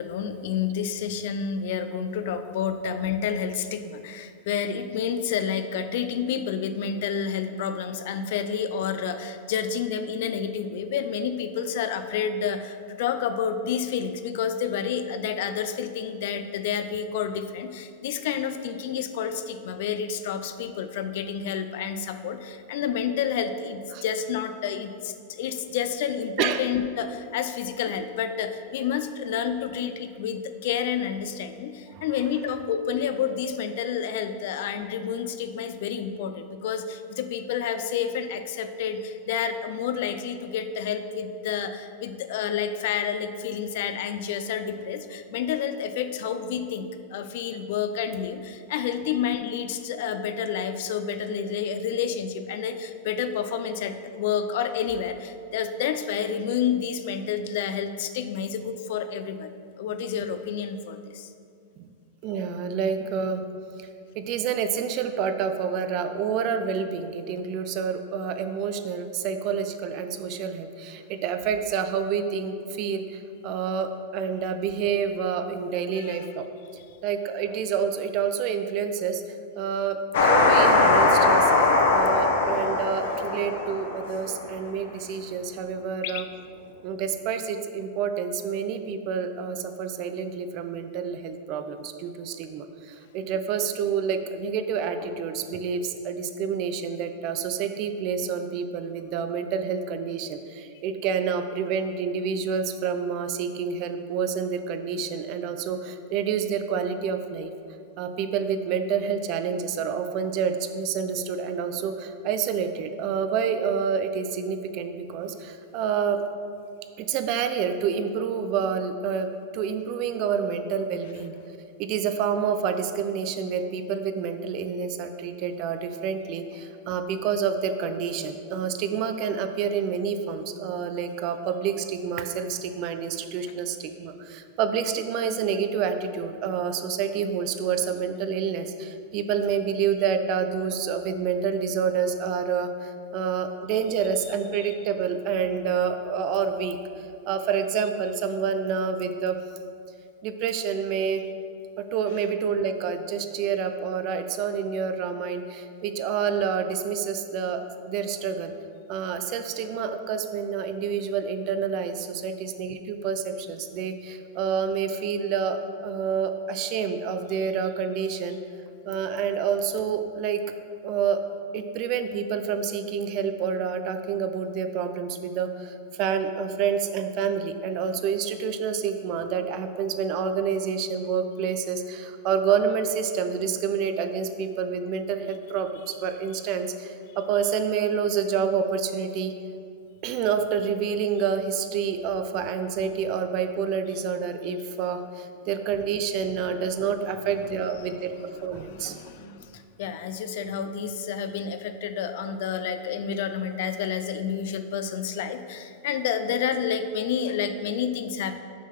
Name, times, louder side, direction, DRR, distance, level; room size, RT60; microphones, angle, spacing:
voice 1, 0.0-59.5 59.8-61.3 75.9-76.3 81.9-82.0 86.0-86.3 95.0-95.2 197.6-208.4, left 8 dB, 60° left, 10 dB, 0.4 m, -29 dB
voice 2, 62.2-63.4 64.2-76.5 77.0-79.2 79.6-81.5 81.9-86.3 86.8-107.5 108.0-116.2 117.0-121.4 121.8-146.8 147.3-149.4 150.2-151.2 151.8-158.5 158.9-168.4 168.8-170.4 170.8-171.2 171.5-189.3 190.0-199.0, right 7 dB, 40° right, 8 dB, 0.4 m, -28 dB
sound 1, 80.1-84.4, left 2 dB, 80° left, 1.0 m, -20 dB
6.0 x 3.8 x 5.7 m, 2.4 s
supercardioid pair, 155°, 0 cm